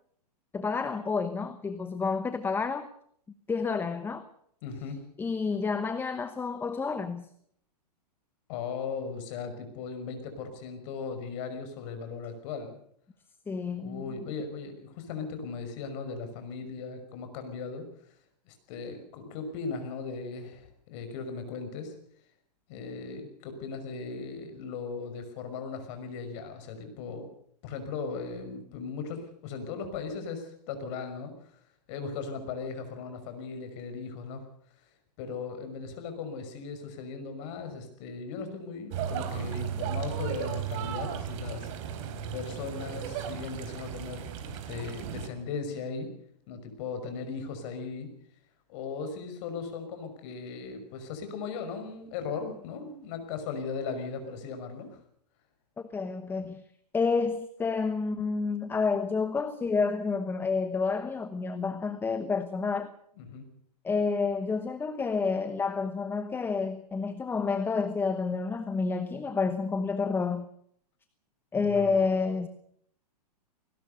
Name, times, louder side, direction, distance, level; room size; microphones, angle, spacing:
voice 1, 0.5-2.9 3.5-4.3 5.2-7.3 13.5-14.0 55.9-56.6 56.9-62.9 63.8-70.5 71.5-72.5, left 4 dB, 10° left, 1.0 m, -29 dB
voice 2, 4.6-5.0 8.5-12.8 13.8-17.9 18.5-21.9 22.7-27.3 27.6-31.6 31.9-34.5 35.2-41.7 42.3-46.1 46.5-48.1 48.7-55.0 63.2-63.5 71.6-71.9, left 5 dB, 45° left, 5.8 m, -38 dB
sound 1, 38.9-45.3, right 8 dB, 45° right, 3.7 m, -35 dB
21.0 x 19.0 x 6.9 m
hypercardioid pair, 140°, 21 cm